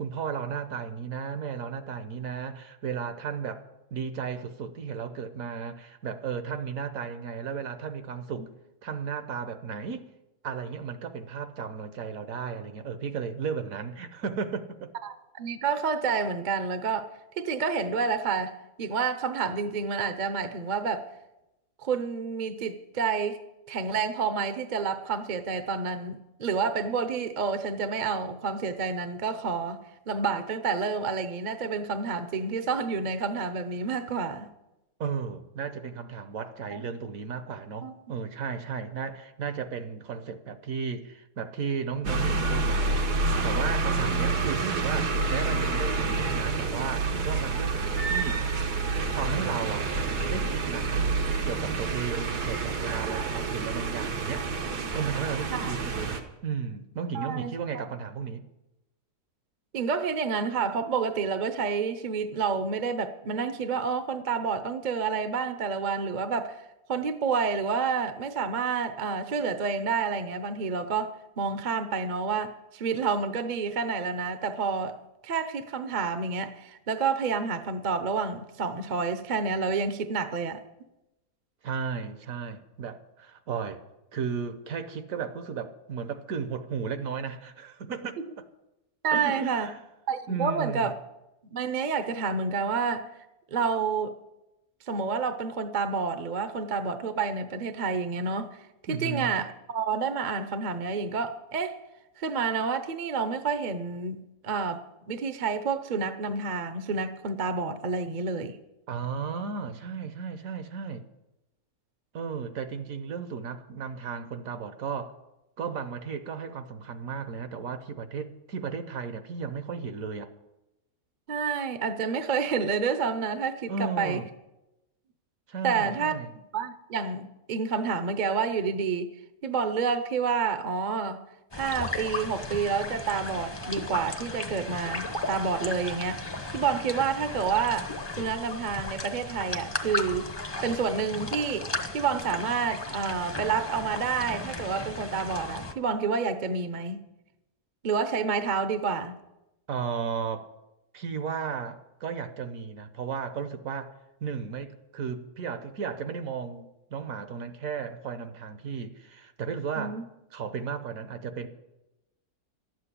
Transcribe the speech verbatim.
คุณพ่อเราหน้าตาอย่างนี้นะแม่เราหน้าตาอย่างนี้นะเวลาท่านแบบดีใจสุดๆที่เห็นเราเกิดมาแบบเออท่านมีหน้าตายังไงแล้วเวลาท่านมีความสุขท่านหน้าตาแบบไหนอะไรเงี้ยมันก็เป็นภาพจำเราใจเราได้อะไรเงี้ยเออพี่ก็เลยเลือกแบบนั้น อันนี้ก็เข้าใจเหมือนกันแล้วก็ที่จริงก็เห็นด้วยแหละค่ะหญิงว่าคำถามจริงๆมันอาจจะหมายถึงว่าแบบคุณมีจิตใจแข็งแรงพอไหมที่จะรับความเสียใจตอนนั้นหรือว่าเป็นพวกที่โอ้ฉันจะไม่เอาความเสียใจนั้นก็ขอลำบากตั้งแต่เริ่มอะไรอย่างนี้น่าจะเป็นคำถามจริงที่ซ่อนอยู่ในคำถามแบบนี้มากกว่าเออน่าจะเป็นคำถามวัดใจเรื่องตรงนี้มากกว่าเนาะเออใช่ใช่น่าน่าจะเป็นคอนเซปต์แบบที่แบบที่น้องน้องเห็นพูดเลยแต่ว่าคำถามเนี้ยคือถือว่าแม้มันเป็นเรื่องจริงนะแต่ว่าว่ามันอาจจะเป็นที่ทำให้เราอ่ะได้คิดหนักเกี่ยวกับตัวเองเกี่ยวกับเวลาเราทำอะไรบางอย่างอย่างเงี้ยเออมันทำให้เราได้คิดดีๆเลยอืมน้องหญิงน้องหญิงคิดว่าไงกับคำถามพวกนี้หญิงก็คิดอย่างนั้นค่ะเพราะปกติเราก็ใช้ชีวิตเราไม่ได้แบบมานั่งคิดว่าอ๋อคนตาบอดต้องเจออะไรบ้างแต่ละวันหรือว่าแบบคนที่ป่วยหรือว่าไม่สามารถอ่าช่วยเหลือตัวเองได้อะไรเงี้ยบางทีเราก็มองข้ามไปเนาะว่าชีวิตเรามันก็ดีแค่ไหนแล้วนะแต่พอแค่คิดคำถามอย่างเงี้ยแล้วก็พยายามหาคำตอบระหว่างสองช้อยส์แค่เนี้ยเรายังคิดหนักเลยอะ ใช่ใช่แบบอ่อยคือแค่คิดก็แบบรู้สึกแบบเหมือนแบบกึ่งหดหู่เล็กน้อยนะ ใช่ค่ะแต่อี อืกก็เหมือนกับมมันเนี้ยอยากจะถามเหมือนกันว่าเราสมมติว่าเราเป็นคนตาบอดหรือว่าคนตาบอดทั่วไปในประเทศไทยอย่างเงี้ยเนาะอืที่จริงอ่ะมพอได้มาอ่านคำถามเนี้ยหญิงก็เอ๊ะขึ้นมานะว่าที่นี่เราไม่ค่อยเห็นเอ่อวิธีใช้พวกสุนัขนำทางสุนัขคนตาบอดอะไรอย่างนี้เลยอ๋อใช่ใช่ใช่ใช่เออแต่จริงๆเรื่องสุนัขนำทางคนตาบอดก็ก็บางประเทศก็ให้ความสำคัญมากเลยนะแต่ว่าที่ประเทศที่ประเทศไทยเนี่ยพี่ยังไม่ค่อยเห็นเลยอ่ะใช่อาจจะไม่เคยเห็นเลยด้วยซ้ำนะถ้าคิดเอกลับไป อใช่แต่ถ้าใช่ว่าอย่างอิงคำถามเมื่อกี้ว่าอยู่ดีๆพี่บอลเลือกที่ว่าอ๋อห้าปีหกปีแล้วจะตาบอดดีกว่าที่จะเกิดมาตาบอดเลยอย่างเงี้ยพี่บอลคิดว่าถ้าเกิดว่าสุนัขนำทางในประเทศไทยอ่ะคือเป็นส่วนหนึ่งที่พี่บอลสามารถเอ่อไปรับเอามาได้ถ้าเกิดว่าเป็นคนตาบอดอ่ะพี่บอลคิดว่าอยากจะมีไหมหรือว่าใช้ไม้เท้าดีกว่าเออพี่ว่าก็อยากจะมีนะเพราะว่าก็รู้สึกว่าหนึ่งไม่คือพี่อาจพี่อาจจะไม่ได้มองน้องหมาตรงนั้นแค่คอยนำทางพี่แต่พี่รู้สึกว่าอืมเขาเป็นมากกว่านั้นอาจจะเป็น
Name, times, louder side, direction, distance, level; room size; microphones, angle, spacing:
voice 1, 0.0-3.6 3.9-8.5 8.8-10.1 10.4-14.9 35.0-48.4 49.1-49.9 50.3-50.9 51.4-54.5 54.9-58.5 81.6-83.8 84.1-88.2 89.1-89.8 90.3-90.9 98.9-99.3 108.9-111.0 112.1-115.2 115.6-120.3 123.7-124.3 125.5-126.3 149.7-150.5 150.9-153.9 154.2-160.0 160.3-161.5, right 6 dB, 65° right, 1.2 m, -34 dB
voice 2, 15.0-21.1 21.8-23.4 23.7-34.5 36.7-36.9 37.8-38.0 55.5-55.8 57.1-57.9 59.7-66.6 66.9-75.0 75.2-80.6 89.0-89.7 90.1-90.9 91.5-93.1 93.5-94.1 94.9-98.6 98.9-101.8 102.2-108.6 121.3-124.2 125.6-126.2 126.5-129.1 129.4-131.2 131.5-137.9 138.2-140.3 140.6-147.0 147.8-149.2 159.8-160.0, right 5 dB, 40° right, 0.6 m, -29 dB
sound 1, 42.0-56.2, right 3 dB, 85° right, 1.7 m, -28 dB
sound 2, 131.5-145.7, left 2 dB, 25° left, 0.6 m, -35 dB
12.0 x 7.9 x 8.3 m
omnidirectional pair, 1.7 m